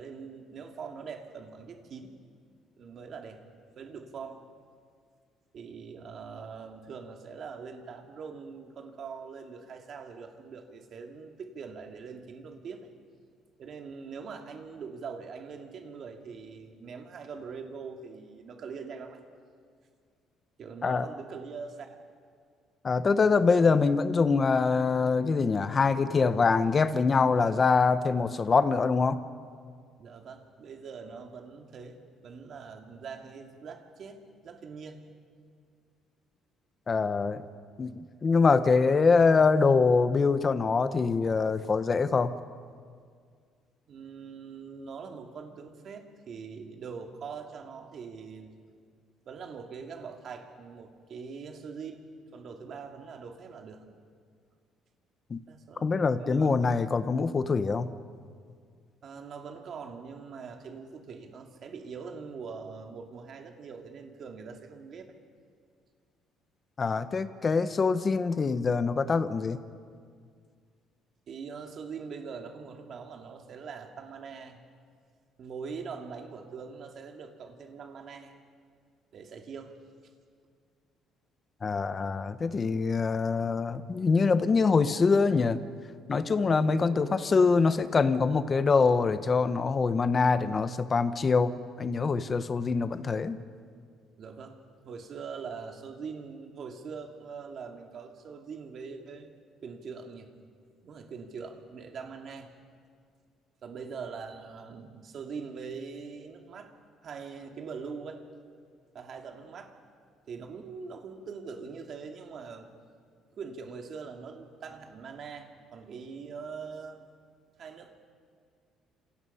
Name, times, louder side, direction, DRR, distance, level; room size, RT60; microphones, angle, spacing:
voice 1, 0.0-2.1 2.8-3.4 3.8-4.4 5.5-12.9 13.6-19.2 20.6-22.0 30.0-32.0 32.2-35.0 43.9-48.5 49.3-52.0 52.3-53.8 55.5-56.5 59.0-65.1 71.3-74.6 75.4-78.3 79.1-79.8 86.4-87.2 94.2-99.3 99.6-100.3 100.8-102.5 103.6-106.7 107.0-108.2 108.9-109.8 110.3-112.7 113.3-117.0 117.6-118.0, right 5 dB, 40° right, 4 dB, 2.3 m, -42 dB
voice 2, 22.8-29.2 36.9-37.4 37.8-42.3 55.3-55.4 55.8-57.9 66.8-69.6 81.6-85.6 86.1-93.4, left 4 dB, 25° left, 12 dB, 0.8 m, -24 dB
29.5 x 27.5 x 5.6 m, 2.1 s
cardioid pair, 170°, 0 cm